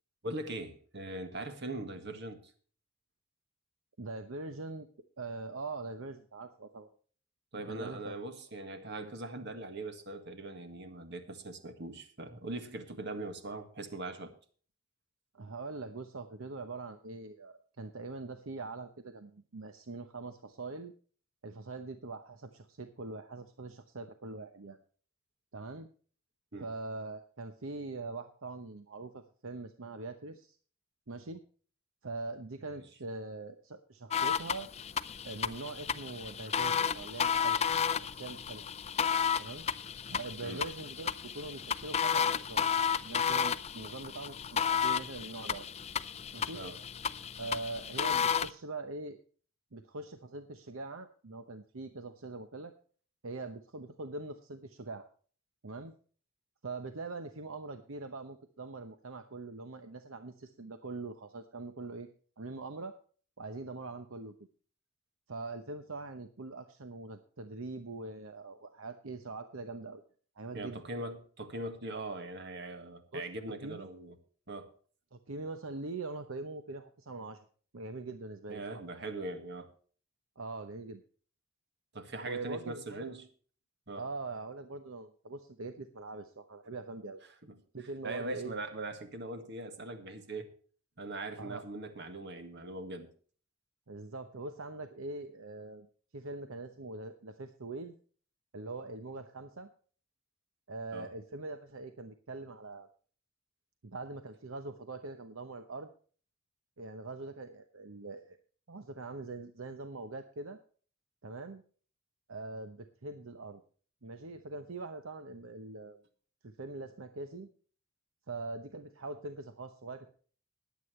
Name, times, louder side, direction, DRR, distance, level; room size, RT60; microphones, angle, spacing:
voice 1, 0.2-2.4 7.5-14.3 26.5-26.7 32.6-32.8 40.4-40.6 46.5-46.8 70.5-74.2 74.5-74.7 78.5-79.7 81.9-83.3 83.9-84.1 87.4-87.6 88.0-90.5 91.0-93.1 100.9-101.1, right 2 dB, 55° right, 7 dB, 1.8 m, -41 dB
voice 2, 4.0-4.9 5.2-6.9 7.7-8.1 9.0-9.1 15.3-20.9 21.4-24.8 25.5-25.9 26.6-30.6 31.1-31.4 32.0-34.7 35.2-37.6 38.1-38.6 39.4-39.6 40.0-42.7 43.0-45.7 46.3-46.6 47.4-49.2 49.7-52.7 53.2-55.1 55.6-55.9 56.6-62.1 62.4-62.9 63.4-64.3 65.3-70.0 70.4-70.8 73.1-73.2 73.6-73.9 75.1-77.4 77.7-78.8 80.4-81.0 82.2-83.0 84.0-87.2 87.7-88.5 91.4-91.6 93.9-95.9 96.1-98.0 98.5-99.7 100.7-102.9 103.8-105.9 106.8-108.4 108.7-110.6 111.2-111.6 112.3-113.6 114.0-116.0 116.4-117.5 118.3-120.1, right 3 dB, 75° right, 8 dB, 0.9 m, -42 dB
sound 1, 34.1-48.5, left 7 dB, 30° left, 0.5 m, -32 dB
20.5 x 8.4 x 3.2 m, 0.43 s
head